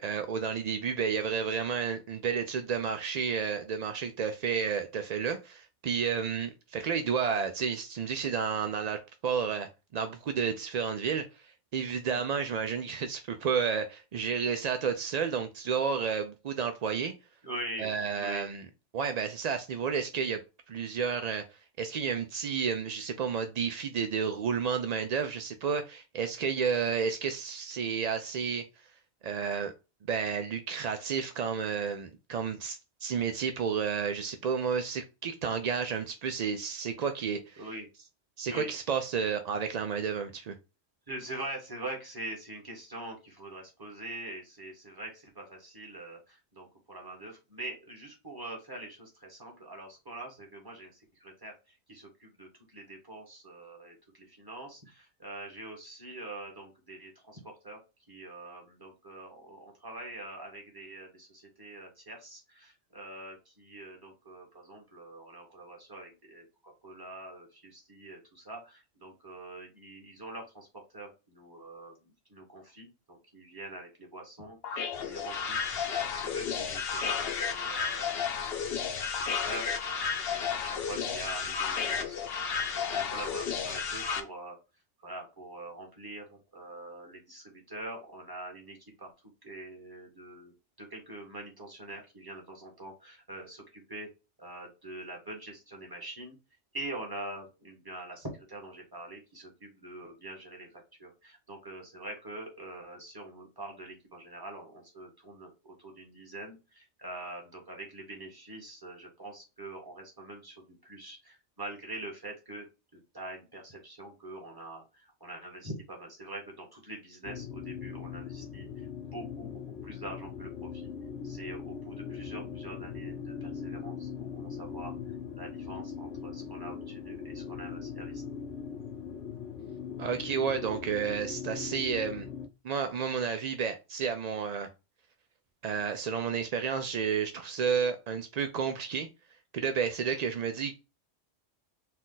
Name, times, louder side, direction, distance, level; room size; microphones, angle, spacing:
voice 1, 0.0-17.1 17.8-18.6 18.9-20.4 20.7-21.4 21.8-28.6 29.2-29.7 30.1-37.6 38.4-40.6 130.0-132.3 132.6-134.7 135.6-139.1 139.5-140.7, right 6 dB, 65° right, 0.4 m, -31 dB
voice 2, 17.4-17.9 18.2-18.5 37.6-37.9 38.5-38.7 41.1-57.8 58.1-80.0 80.3-84.6 85.0-90.5 90.8-94.1 94.4-96.4 96.7-112.6 112.9-118.7 119.1-120.9 121.2-128.2, right 1 dB, 20° right, 1.5 m, -44 dB
sound 1, 74.6-84.2, left 6 dB, 60° left, 0.9 m, -32 dB
sound 2, 117.2-132.5, left 7 dB, 90° left, 1.0 m, -40 dB
4.3 x 2.4 x 3.8 m
omnidirectional pair, 1.2 m